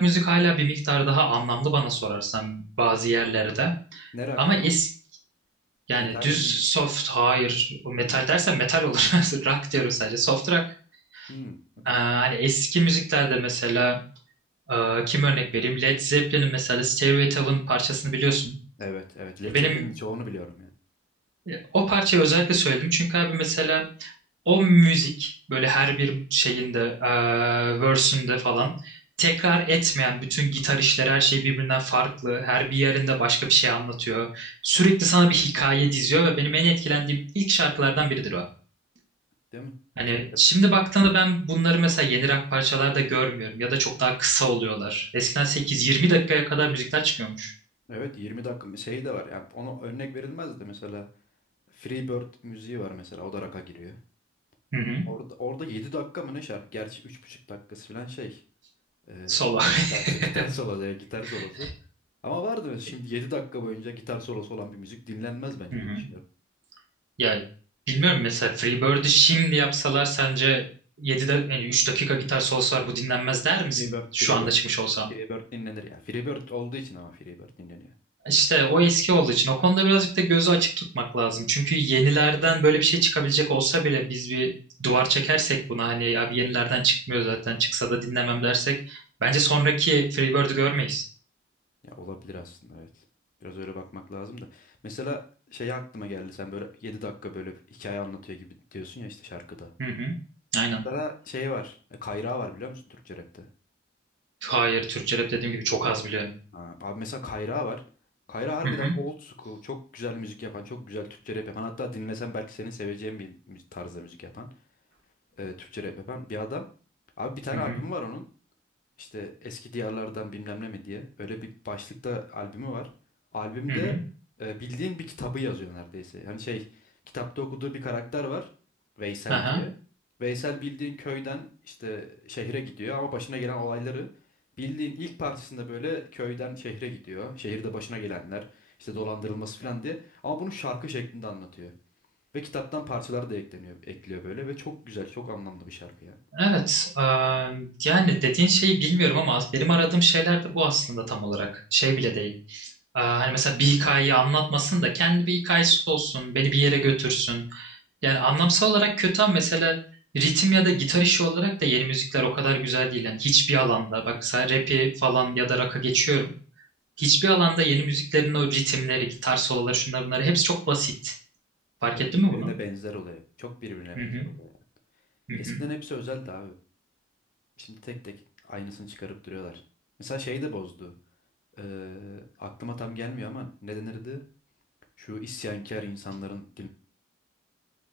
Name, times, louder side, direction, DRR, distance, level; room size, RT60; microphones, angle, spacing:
voice 1, 0.0-4.1 4.4-4.9 5.9-10.6 11.1-11.3 11.9-14.0 14.7-18.6 19.5-19.9 21.5-24.1 24.5-38.4 40.0-47.5 54.7-55.0 59.3-60.4 61.2-61.7 65.7-66.1 67.2-67.4 67.9-70.6 71.0-75.1 78.2-84.5 84.8-91.0 99.8-100.1 100.5-100.8 104.4-106.3 108.6-108.9 117.5-117.8 123.7-124.0 129.3-129.6 146.3-152.7 152.9-157.8 158.0-159.7 160.1-166.3 167.0-171.1 171.8-172.5 174.0-174.3 175.3-175.6, right 3 dB, 70° right, 2 dB, 0.8 m, -23 dB
voice 2, 4.1-4.8 6.0-6.6 8.0-8.2 11.3-11.6 11.9-12.0 18.8-20.7 39.5-39.7 40.3-40.4 47.9-51.1 51.7-54.0 55.1-58.4 59.1-59.4 59.9-61.7 62.2-66.2 73.7-74.5 75.1-77.9 92.0-92.9 93.4-95.2 95.5-99.7 100.8-103.5 106.5-107.8 108.3-114.5 115.4-116.7 117.2-118.2 119.0-122.9 123.3-124.0 124.4-126.6 127.1-128.5 129.0-129.7 130.2-134.1 134.6-141.7 142.3-146.1 171.9-174.5 175.3-176.5 177.6-178.1 178.4-179.6 180.0-180.9 181.6-184.2 185.0-186.7, left 2 dB, 45° left, 7 dB, 0.5 m, -35 dB
3.8 x 2.6 x 3.1 m, 0.37 s
head